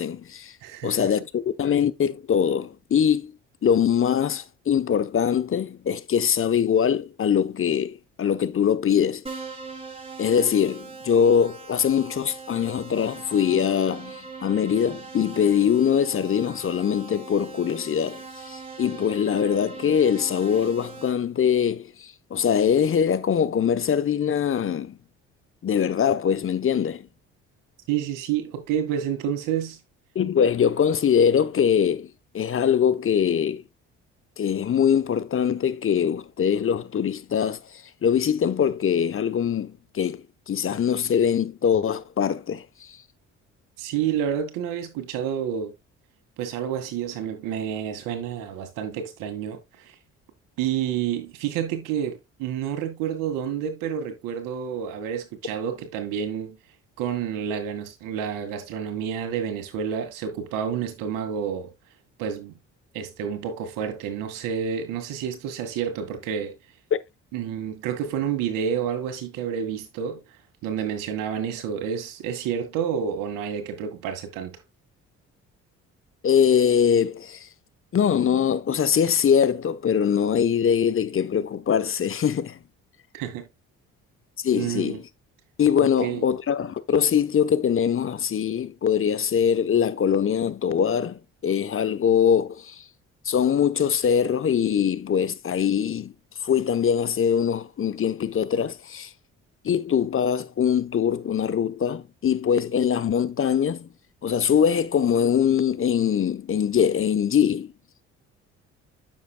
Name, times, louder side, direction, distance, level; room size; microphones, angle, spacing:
voice 1, 0.0-0.5 0.8-3.3 3.6-9.2 10.2-25.0 25.6-27.1 30.1-32.1 32.3-33.6 34.4-43.0 66.9-67.0 76.2-77.5 77.9-82.6 84.4-85.0 85.6-92.8 93.2-96.1 96.4-99.1 99.6-103.9 104.2-107.7, left 8 dB, 40° left, 0.9 m, -23 dB
voice 2, 0.6-1.1 27.9-29.8 43.8-45.7 46.4-49.9 50.6-56.6 57.0-61.7 62.2-62.6 62.9-66.6 67.3-70.2 70.6-74.6 83.1-83.5 84.5-85.0 86.0-86.3, right 8 dB, 85° right, 2.1 m, -29 dB
Keyboard (musical), 9.3-21.1, right 4 dB, 20° right, 4.6 m, -41 dB
9.5 x 7.2 x 2.3 m
supercardioid pair, 65°, 32 cm